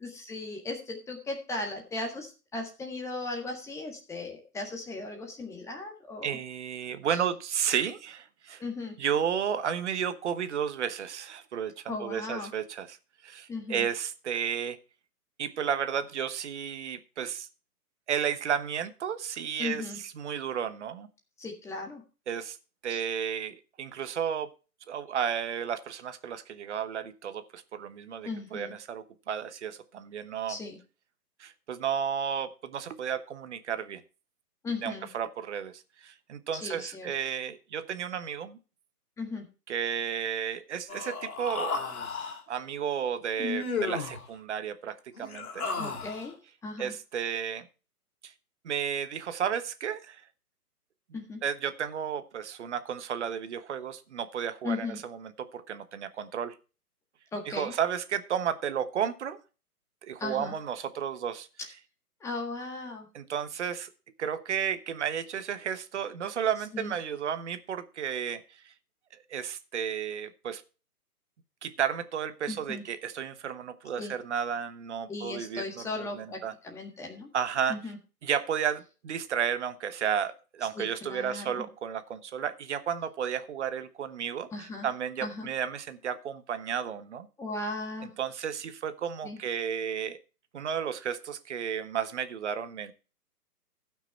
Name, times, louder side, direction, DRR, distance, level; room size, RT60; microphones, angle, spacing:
voice 1, 0.0-6.4 7.1-7.2 8.6-9.0 11.9-12.5 13.5-13.9 19.6-20.0 21.4-22.0 22.9-23.0 28.2-28.7 30.5-30.8 34.6-35.1 36.5-37.1 39.2-39.4 45.6-46.3 46.6-46.9 51.1-51.4 54.6-55.0 57.3-57.7 60.2-60.5 62.2-63.1 66.7-66.9 72.5-72.8 74.0-74.1 75.1-77.3 77.7-78.0 80.7-81.7 84.5-84.9 85.2-85.5 87.4-88.1 89.2-89.4, left 3 dB, 5° left, 3 dB, 1.6 m, -37 dB
voice 2, 6.2-8.6 9.0-13.0 13.2-14.8 15.4-17.5 18.1-21.1 22.3-22.6 22.8-24.5 24.9-30.6 31.4-34.0 34.8-38.6 39.7-41.8 42.5-45.7 46.8-47.7 48.2-48.3 48.6-50.2 51.4-56.5 57.5-59.4 60.0-61.5 63.1-63.9 64.2-68.7 69.3-70.6 71.6-75.6 76.0-76.5 77.3-77.7 78.2-84.5 84.8-87.3 88.2-90.2 90.5-92.9, right 8 dB, 45° right, 12 dB, 1.2 m, -33 dB
Human voice, 40.9-42.4 43.4-44.2 45.2-46.3, left 4 dB, 60° left, 3.1 m, -34 dB
15.5 x 6.1 x 4.4 m, 0.34 s
hypercardioid pair, 145°, 47 cm